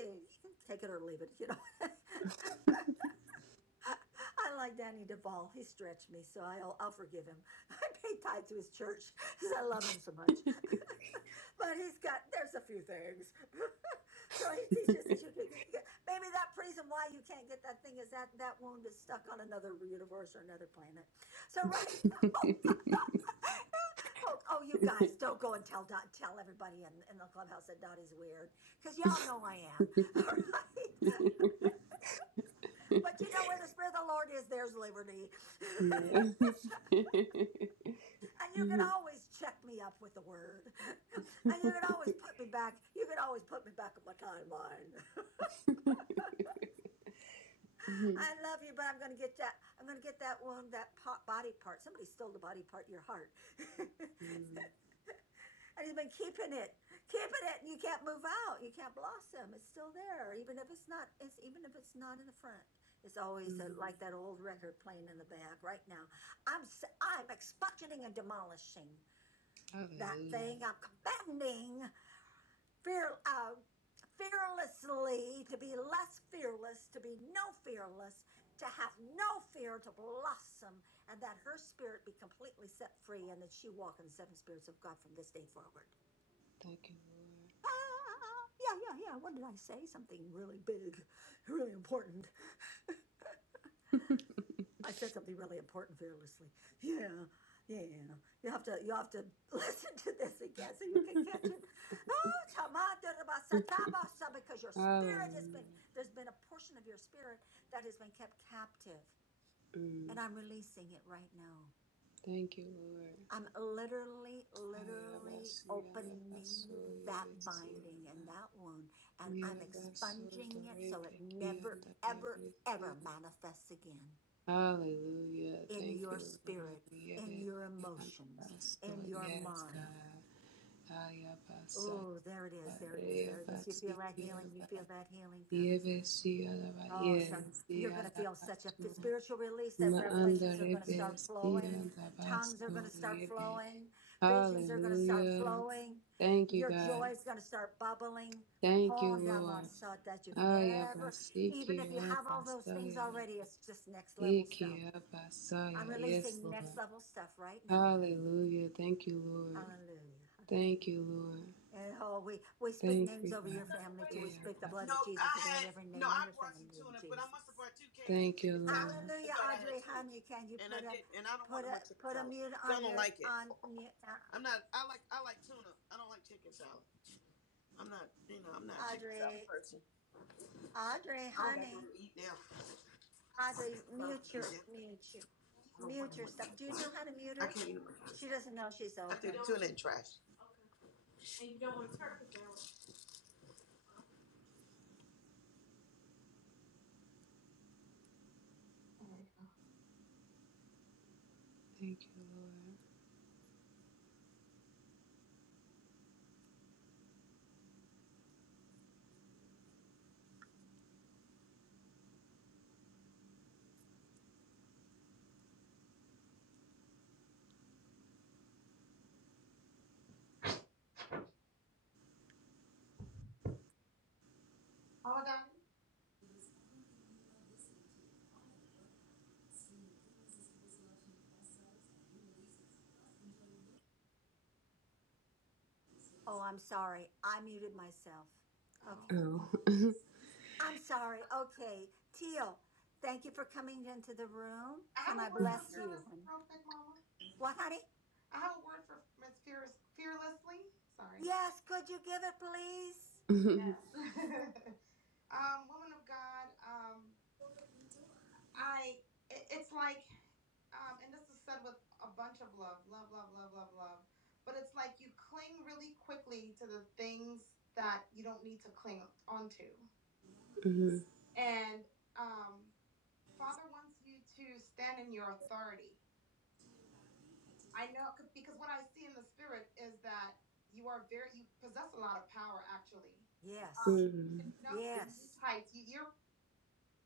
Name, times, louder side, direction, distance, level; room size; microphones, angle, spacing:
voice 1, 0.0-2.8 3.3-3.4 3.8-10.3 11.3-29.8 30.1-31.2 32.2-32.3 32.8-36.5 38.2-45.6 45.9-46.5 47.8-54.7 55.1-62.6 63.0-69.2 70.0-72.5 72.8-73.6 74.2-85.8 87.6-93.4 94.0-94.1 94.8-109.0 110.1-111.7 113.3-121.8 122.0-122.4 122.7-124.2 125.7-126.8 127.2-130.0 131.7-136.0 136.9-137.5 137.7-141.9 142.2-146.0 146.5-148.5 148.9-154.8 155.7-158.0 159.5-160.6 161.7-166.3 166.6-167.2 168.7-171.0 171.5-174.3 178.6-179.4 180.7-181.9 183.4-185.2 185.8-187.5 188.1-189.4 192.0-192.1 236.3-238.3 238.9-239.2 240.6-241.9 242.1-242.6 243.0-246.3 247.4-247.8 251.2-253.0 283.4-283.8 284.7-285.1, right 2 dB, 15° right, 0.7 m, -46 dB
voice 2, 10.3-11.1 14.3-14.5 14.9-15.2 21.6-23.0 24.7-25.1 29.0-29.3 29.8-30.3 31.0-31.7 32.0-32.2 32.8-33.0 33.3-33.5 35.8-36.5 36.9-38.2 38.6-38.9 41.2-41.7 45.9-46.0 47.2-47.5 47.9-48.2 54.2-54.7 63.5-63.9 69.7-70.5 86.6-87.5 93.9-94.3 94.8-94.9 100.9-101.5 103.5-103.6 104.8-105.6 109.7-110.2 112.2-113.2 114.7-115.8 116.5-117.8 118.2-118.3 119.3-121.7 122.8-122.9 124.5-127.4 127.8-128.1 128.4-132.0 132.6-134.5 135.5-138.1 138.8-139.1 139.8-143.6 144.2-145.6 146.2-147.0 148.6-149.7 150.4-152.4 152.7-153.0 154.2-156.8 157.7-159.7 160.5-161.5 162.8-163.6 164.1-164.7 168.1-169.1 198.8-199.0 201.1-201.2 201.8-202.8 207.6-207.7 209.2-209.4 209.7-209.8 210.3-210.4 210.7-210.8 212.5-212.7 213.2-213.4 226.3-226.4 226.7-227.6 228.0-228.9 229.2-229.3 229.7-229.9 230.2-231.0 231.6-231.7 232.0-232.5 233.2-233.6 239.1-240.0 245.4-245.5 247.2-247.3 253.3-253.8 257.4-258.1 270.2-271.1 276.8-277.6 283.9-284.5 284.9-285.0, right 6 dB, 90° right, 0.5 m, -38 dB
voice 3, 163.7-168.2 168.7-168.9 169.3-170.0 170.6-171.8 172.1-172.3 172.7-173.3 174.3-177.2 177.8-179.8 180.1-181.0 181.4-183.0 183.6-183.7 184.0-184.6 185.6-187.0 187.4-188.2 189.1-194.1, left 7 dB, 75° left, 0.6 m, -45 dB
voice 4, 199.0-199.5 220.4-220.6 221.0-221.2 223.0-223.3 225.0-225.6 238.8-239.1 244.9-245.4 245.7-246.0 246.3-247.0 248.3-250.7 251.0-251.3 253.6-254.7 255.3-257.1 258.5-259.0 259.3-260.3 260.7-261.7 262.0-264.0 264.5-267.4 267.7-269.9 271.3-271.8 272.1-272.7 273.4-275.9 277.7-280.3 280.7-283.2 283.7-283.9 284.6-284.8 285.4-286.0, right 2 dB, 55° right, 4.0 m, -47 dB
11.0 x 7.2 x 2.9 m
head